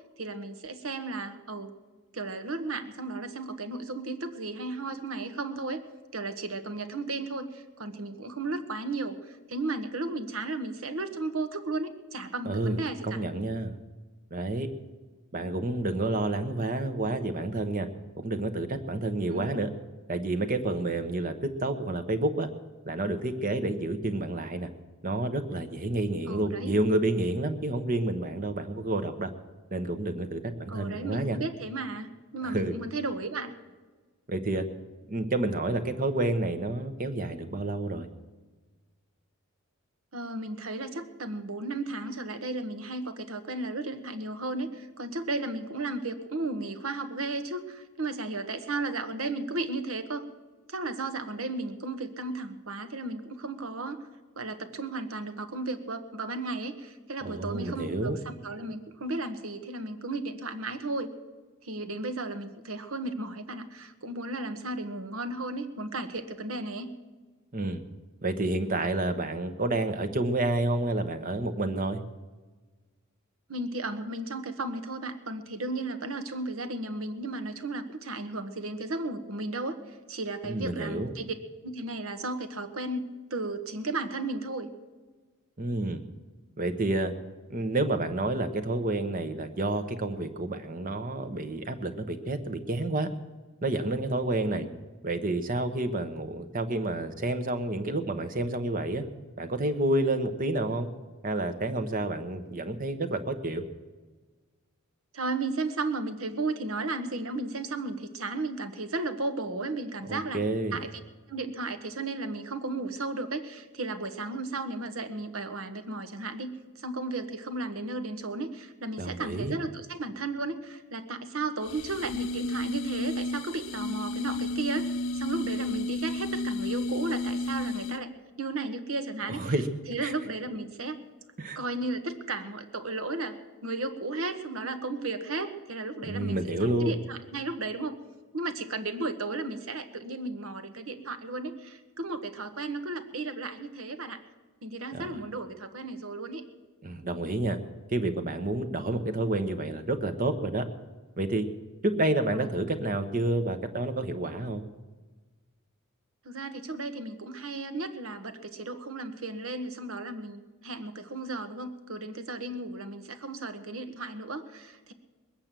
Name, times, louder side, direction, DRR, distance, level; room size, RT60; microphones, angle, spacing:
voice 1, 0.2-1.7 2.1-5.8 6.1-13.2 19.3-19.6 26.3-26.8 30.7-32.1 32.3-33.5 40.1-50.3 50.7-54.1 54.4-61.1 61.6-66.9 73.5-81.3 81.6-84.7 94.6-94.7 105.1-110.4 110.7-110.9 111.3-128.1 128.4-129.5 129.9-131.0 131.5-133.4 133.6-138.0 138.3-144.2 144.6-146.4 152.3-152.5 156.2-164.9, right 2 dB, 65° right, 9 dB, 1.3 m, -34 dB
voice 2, 12.4-12.8 13.0-13.7 14.3-14.7 15.3-17.9 18.2-19.7 20.1-22.5 22.9-24.7 25.0-29.3 29.7-31.4 32.4-32.7 34.3-34.7 35.1-38.1 57.2-58.2 67.5-67.8 68.2-72.0 80.5-81.1 85.6-86.0 86.6-87.1 87.5-93.1 93.6-94.6 95.0-99.0 99.4-100.9 101.2-103.6 110.0-110.8 119.0-119.6 129.3-129.7 130.0-130.1 131.4-131.6 136.0-137.0 144.9-145.2 146.8-147.6 147.9-150.7 151.2-151.5 151.8-154.6, right 2 dB, 40° right, 8 dB, 1.1 m, -29 dB
sound 1, 121.6-128.1, left 2 dB, 65° left, 0.7 m, -32 dB
21.0 x 8.7 x 7.5 m, 1.3 s
head